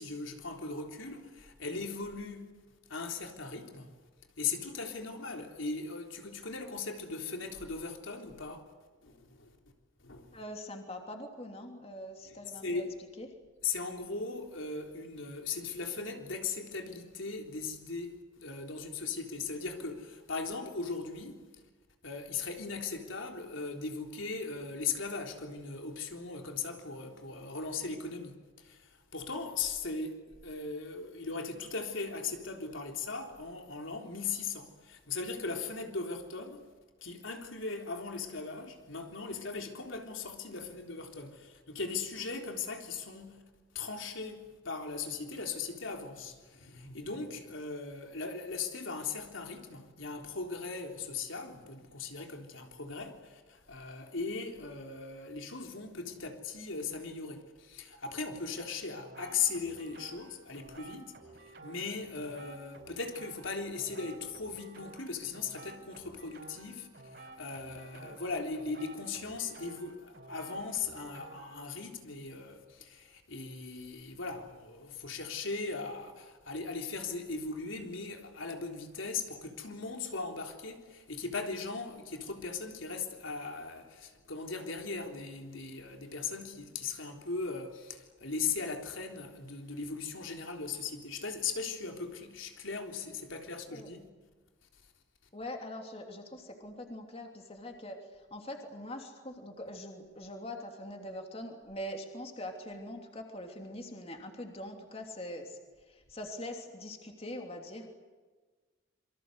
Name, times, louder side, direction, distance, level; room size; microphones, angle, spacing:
voice 1, 0.0-2.5 2.9-3.9 4.4-8.6 9.0-9.6 10.0-10.3 12.3-12.9 13.6-21.4 22.0-36.7 37.0-43.4 43.7-61.2 61.5-66.9 67.2-94.1, left 4 dB, 80° left, 3.7 m, -38 dB
voice 2, 10.3-12.9 13.2-13.3 93.7-93.9 95.3-98.0 98.3-105.6 105.9-107.9, left 1 dB, 30° left, 3.1 m, -43 dB
sound 1, 58.5-71.7, right 3 dB, 55° right, 5.1 m, -52 dB
27.5 x 24.0 x 8.0 m
head